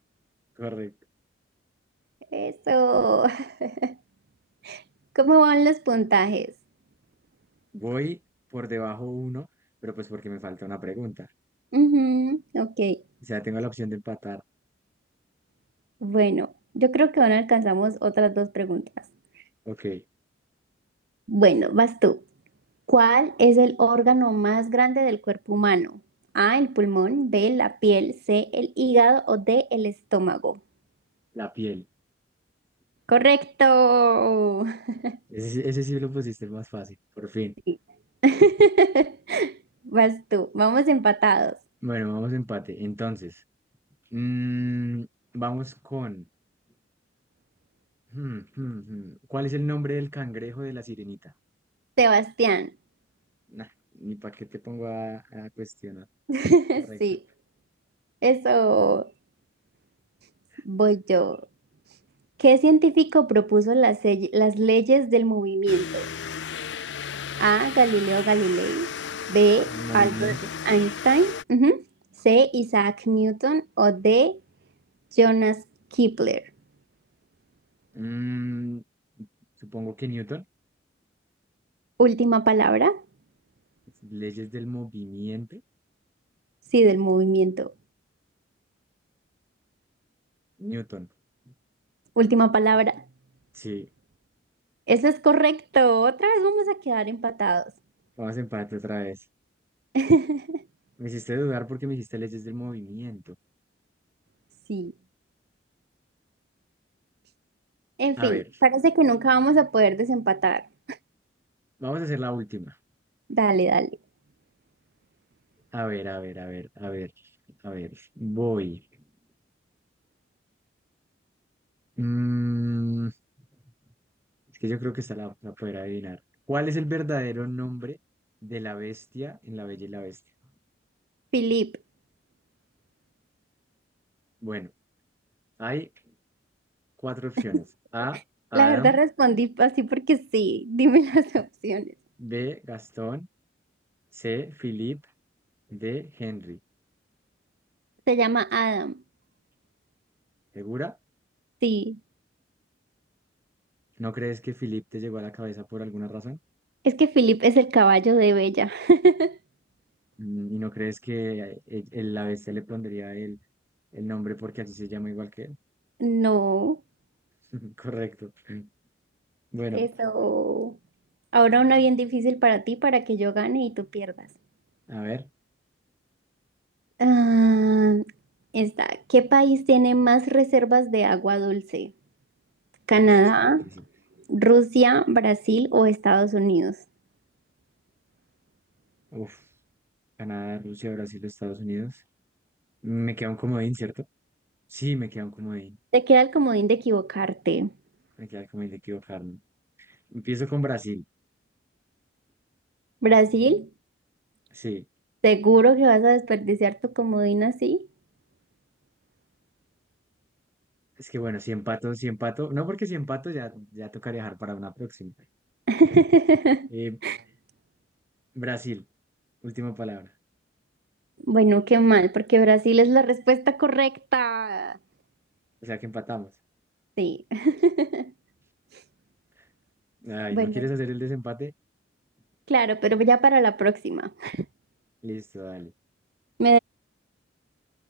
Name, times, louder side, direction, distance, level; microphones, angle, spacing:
voice 1, 0.6-0.9 7.7-8.2 8.5-9.5 9.8-11.3 13.2-14.4 19.7-20.0 31.3-31.9 35.3-37.5 41.8-43.4 44.1-45.1 45.3-46.3 48.1-51.3 53.5-53.7 53.9-56.0 56.9-57.0 60.5-60.6 69.7-70.5 77.9-78.8 79.2-79.3 79.6-80.4 84.0-85.6 90.6-91.1 93.5-93.9 98.2-99.2 101.0-103.3 108.2-108.5 111.8-112.7 115.7-117.1 117.6-118.8 122.0-123.1 124.6-126.2 126.5-128.0 128.4-130.2 134.4-134.7 135.6-135.9 137.0-137.7 137.9-138.2 138.5-139.0 142.2-143.3 144.1-145.0 145.7-146.6 150.5-151.0 154.0-156.4 160.2-163.4 163.9-165.6 167.5-168.7 169.5-169.9 174.9-175.3 182.9-183.8 189.1-189.4 190.2-192.0 192.8-194.1 194.7-195.8 198.2-199.4 199.9-201.0 204.5-204.8 211.0-215.1 216.7-217.0 218.3-218.8 219.4-220.1 225.6-226.3 230.0-231.5 235.0-235.7, equal, 15° right, 4.9 m, -32 dB
voice 2, 2.3-3.9 4.6-4.8 5.2-6.5 11.7-13.0 16.0-18.9 21.3-22.2 22.9-25.9 26.3-30.6 33.1-35.2 38.2-39.5 39.9-41.6 52.0-52.7 56.3-57.2 58.2-59.1 60.7-61.4 62.4-66.1 67.4-68.9 69.3-70.4 70.7-71.8 72.2-74.4 75.1-75.6 75.9-76.4 82.0-83.0 86.7-87.7 92.2-93.0 94.9-97.7 99.9-100.6 104.7-104.9 108.0-110.7 113.3-113.9 131.3-131.7 138.5-141.9 148.1-148.9 151.6-152.0 156.8-159.3 166.0-166.8 169.7-170.7 171.3-174.1 177.0-178.0 178.5-181.9 182.9-183.6 184.3-186.8 195.9-197.7 203.0-203.7 205.2-207.9 215.7-216.7 217.0-217.2 221.3-224.8 227.0-228.1 230.3-230.6 232.5-234.4 236.4-236.6, right 4 dB, 60° right, 0.7 m, -20 dB
sound 1, 65.7-71.4, left 7 dB, 80° left, 0.6 m, -34 dB
head